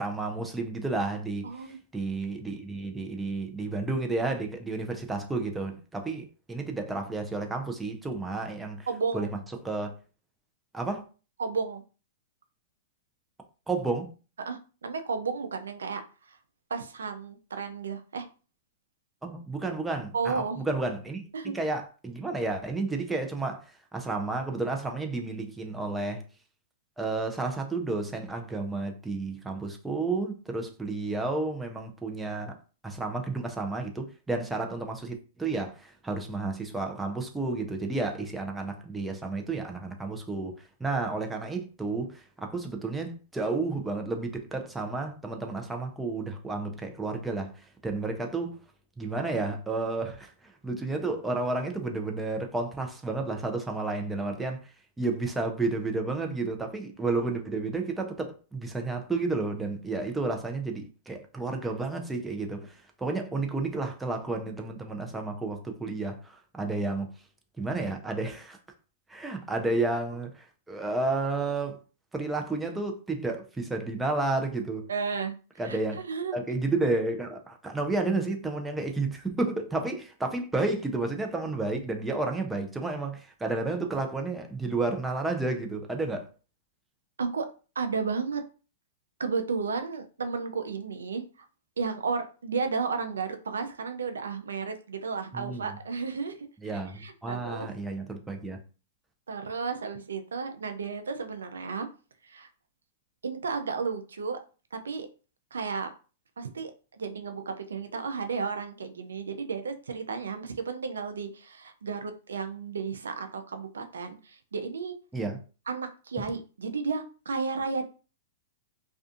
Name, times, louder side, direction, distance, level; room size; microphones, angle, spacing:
voice 1, 0.0-8.9 9.1-9.9 10.7-11.0 13.7-14.1 19.2-26.2 27.0-32.6 32.8-48.6 49.0-67.1 67.6-68.6 69.1-71.8 72.1-74.9 75.6-76.0 76.3-86.3 95.3-95.7 96.6-98.6 115.1-115.4, right 3 dB, 10° right, 0.5 m, -31 dB
voice 2, 1.4-1.8 8.9-9.3 11.4-11.8 14.5-16.0 16.3-16.4 16.7-18.3 20.1-20.7 21.3-21.5 74.9-75.4 75.6-76.4 87.2-87.5 87.8-88.4 89.2-91.5 91.8-96.4 96.7-97.7 99.3-101.9 102.2-102.5 103.2-104.4 104.7-105.1 105.5-105.9 106.4-114.9 115.7-117.8, right 5 dB, 90° right, 0.4 m, -33 dB
2.5 x 2.3 x 2.5 m
hypercardioid pair, 125°, 0 cm